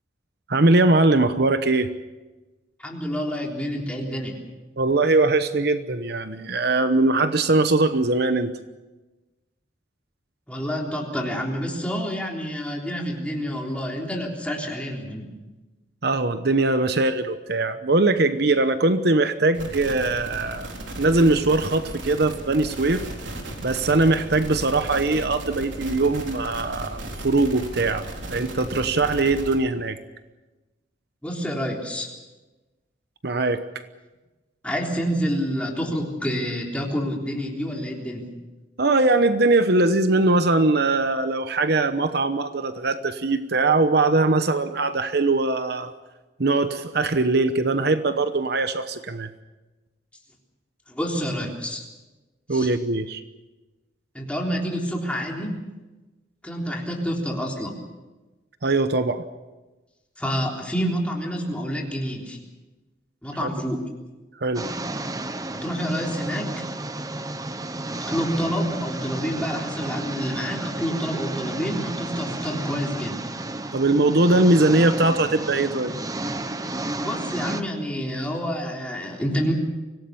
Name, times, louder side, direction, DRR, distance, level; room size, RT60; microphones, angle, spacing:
voice 1, 0.5-1.9 4.8-8.5 16.0-20.7 21.0-23.0 23.6-30.0 33.2-33.6 38.8-45.9 46.4-49.3 52.5-53.2 58.6-59.2 64.4-64.6 73.7-75.9, right 2 dB, 60° right, 10 dB, 1.0 m, -21 dB
voice 2, 2.8-4.4 10.5-15.3 31.2-32.1 34.6-38.2 50.9-51.8 52.5-52.7 54.1-55.6 56.4-57.8 60.2-62.4 63.2-63.8 65.5-66.6 68.0-73.2 77.0-79.5, equal, 5° left, -1 dB, 3.7 m, -28 dB
sound 1, 19.5-29.6, right 1 dB, 80° right, 3.8 m, -36 dB
sound 2, 64.5-77.6, right 2 dB, 20° right, 0.9 m, -32 dB
25.0 x 17.5 x 7.0 m, 1.1 s
head